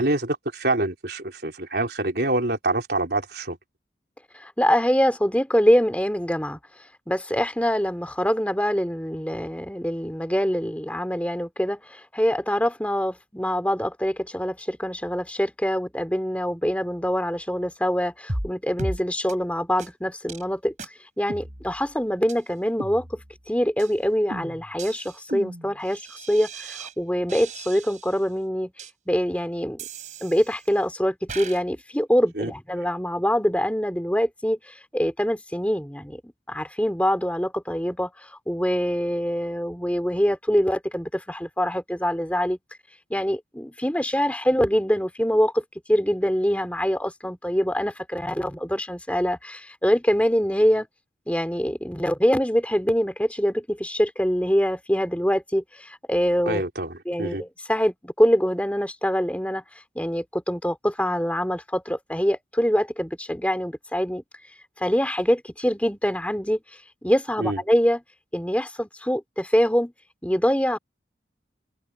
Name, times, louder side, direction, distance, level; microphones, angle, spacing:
voice 1, 0.0-3.6 32.4-32.5 56.5-57.4 67.4-67.6, right 2 dB, 65° right, 3.6 m, -26 dB
voice 2, 4.3-6.6 7.1-20.7 21.2-23.2 23.5-28.7 29.1-29.9 30.2-42.6 43.1-50.9 51.3-56.6 57.1-59.6 59.9-64.2 64.8-66.6 67.0-68.0 68.3-69.9 70.2-70.8, equal, 10° left, 2.9 m, -24 dB
sound 1, 18.3-18.5 18.8-19.0 19.3-19.4 19.8-19.9 20.3-20.4 20.8-20.9 21.3-21.9 22.3-22.4 22.8-23.4 23.8-23.9 24.3-26.9 27.3-28.2 28.8-28.9 29.8-30.8 31.3-31.6, right 2 dB, 45° right, 5.0 m, -36 dB
head